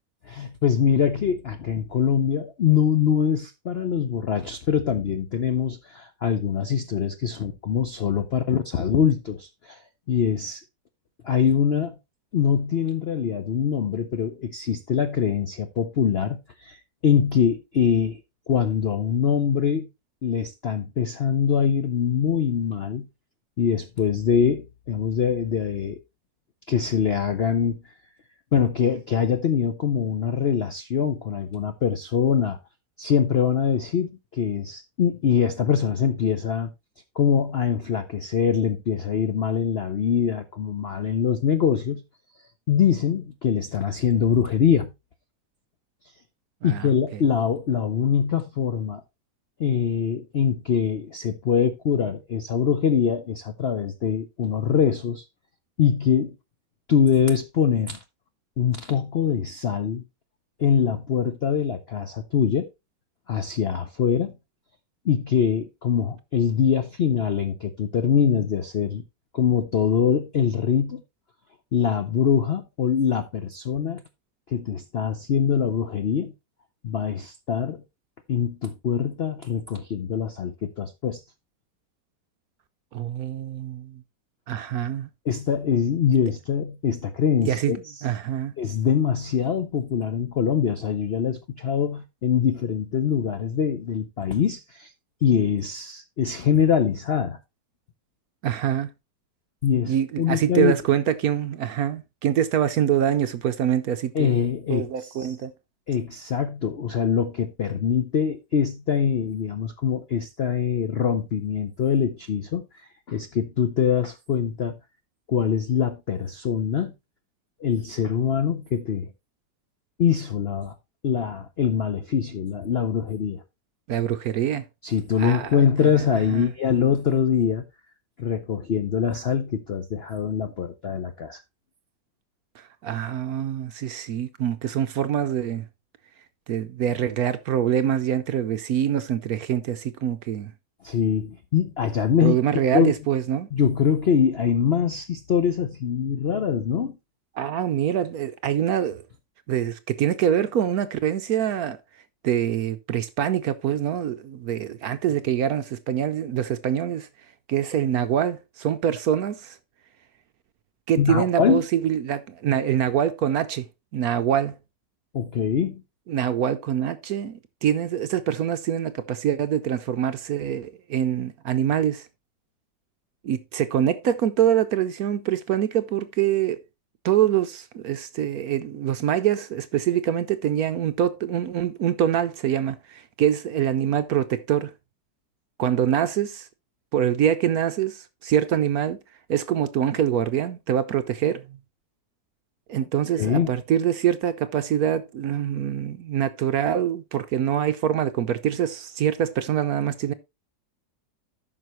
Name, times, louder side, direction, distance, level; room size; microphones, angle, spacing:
voice 1, 0.3-9.8 10.1-10.6 11.2-11.9 12.3-16.8 17.0-18.2 18.5-19.9 20.2-23.1 23.6-26.0 26.7-27.8 28.5-32.6 33.0-36.7 37.2-42.0 42.7-44.9 46.6-49.0 49.6-55.2 55.8-56.3 56.9-58.0 58.6-60.0 60.6-62.7 63.3-64.3 65.1-69.0 69.3-71.0 71.7-74.0 74.5-76.3 76.8-77.8 78.3-81.2 85.3-87.8 88.6-94.9 95.2-97.4 99.6-100.7 104.1-105.3 105.9-112.7 113.1-114.7 115.3-116.9 117.6-119.1 120.0-120.7 121.0-123.4 124.8-127.6 128.2-131.4 140.8-142.3 142.7-142.9 143.5-147.0 161.0-161.6 165.1-165.8 193.2-193.5, left 8 dB, 65° left, 0.6 m, -23 dB
voice 2, 46.6-47.2 82.9-84.0 84.5-85.1 87.4-87.7 88.0-88.5 98.4-98.9 99.9-104.4 104.7-105.5 123.9-124.6 125.2-126.0 126.3-126.5 132.8-135.6 136.5-140.5 142.2-143.5 147.4-149.0 149.5-151.8 152.2-157.1 157.5-159.6 160.9-163.6 163.9-164.6 166.1-172.1 173.2-176.6 177.0-184.7 185.6-186.5 186.9-189.0 189.3-191.6 192.7-200.1, right 10 dB, 65° right, 1.0 m, -24 dB
14.0 x 5.8 x 3.0 m
omnidirectional pair, 1.9 m